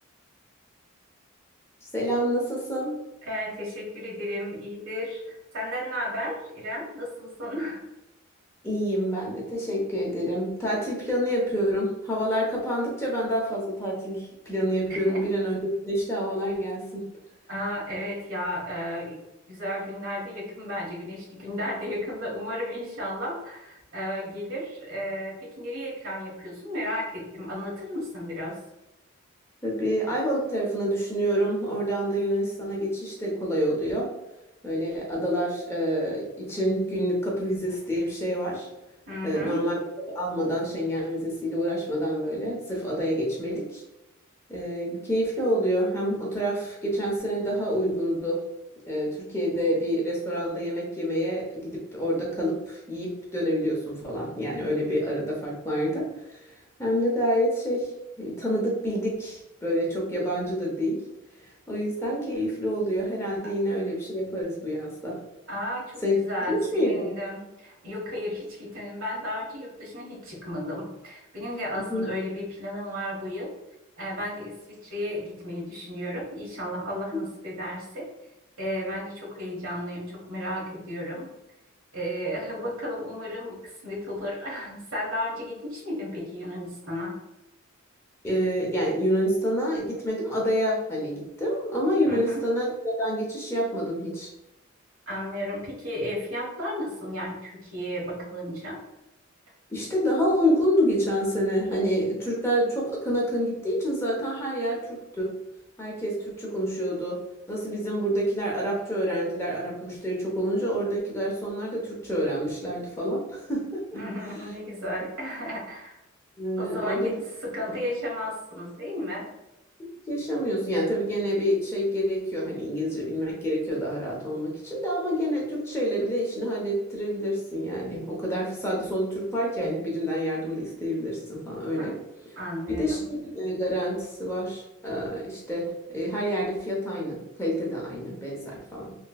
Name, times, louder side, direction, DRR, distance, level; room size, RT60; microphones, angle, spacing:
voice 1, 1.9-2.9 8.6-17.0 29.6-34.1 34.6-38.7 39.2-39.7 40.1-43.8 44.5-48.4 48.9-56.5 56.8-57.9 58.2-61.0 61.4-65.2 66.0-66.2 66.5-67.0 71.9-72.0 88.2-94.3 99.7-105.3 105.8-107.2 107.5-114.0 116.4-117.2 120.1-132.0 132.7-138.9, equal, 15° left, -3 dB, 0.8 m, -27 dB
voice 2, 3.2-7.8 14.9-15.2 17.5-19.2 19.5-28.6 39.1-39.6 65.5-73.5 74.0-78.1 78.6-81.3 81.9-87.1 92.1-92.4 95.1-98.8 113.9-116.0 116.6-117.1 117.4-119.3 131.7-131.9 132.4-133.0, equal, 75° right, -3 dB, 1.3 m, -34 dB
3.2 x 3.0 x 2.3 m, 0.95 s
head